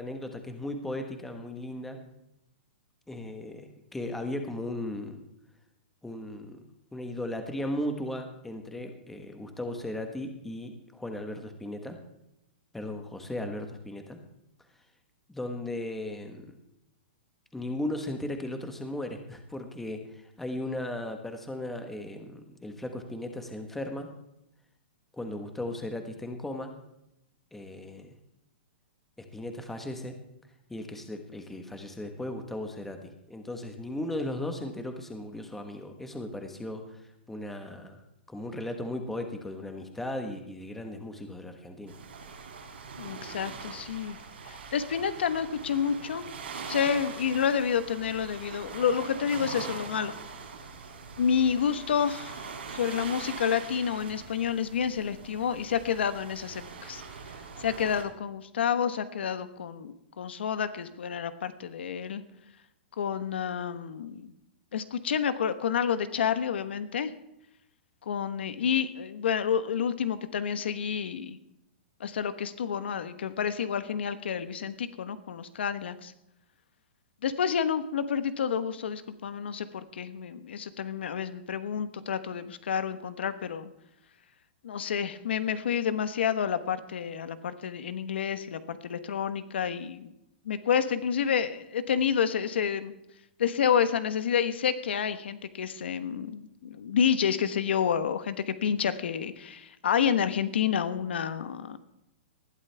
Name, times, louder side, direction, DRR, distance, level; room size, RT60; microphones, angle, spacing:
voice 1, 0.0-2.0 3.1-5.2 6.0-6.6 6.9-12.0 12.7-14.2 15.3-16.6 17.5-24.1 25.1-26.7 27.5-28.1 29.2-30.2 30.7-38.0 38.3-42.0, left 1 dB, 5° left, 5 dB, 1.3 m, -36 dB
sound 1, 41.9-58.0, right 5 dB, 90° right, 4.3 m, -42 dB
voice 2, 43.0-44.2 44.4-46.2 46.7-50.1 51.2-57.0 57.6-62.2 63.0-64.3 64.7-67.1 68.1-71.4 72.0-76.1 77.2-83.7 84.6-90.1 90.4-92.9 93.4-101.8, left 7 dB, 75° left, 11 dB, 1.2 m, -29 dB
19.5 x 12.5 x 3.4 m, 0.85 s
hypercardioid pair, 165°, 6 cm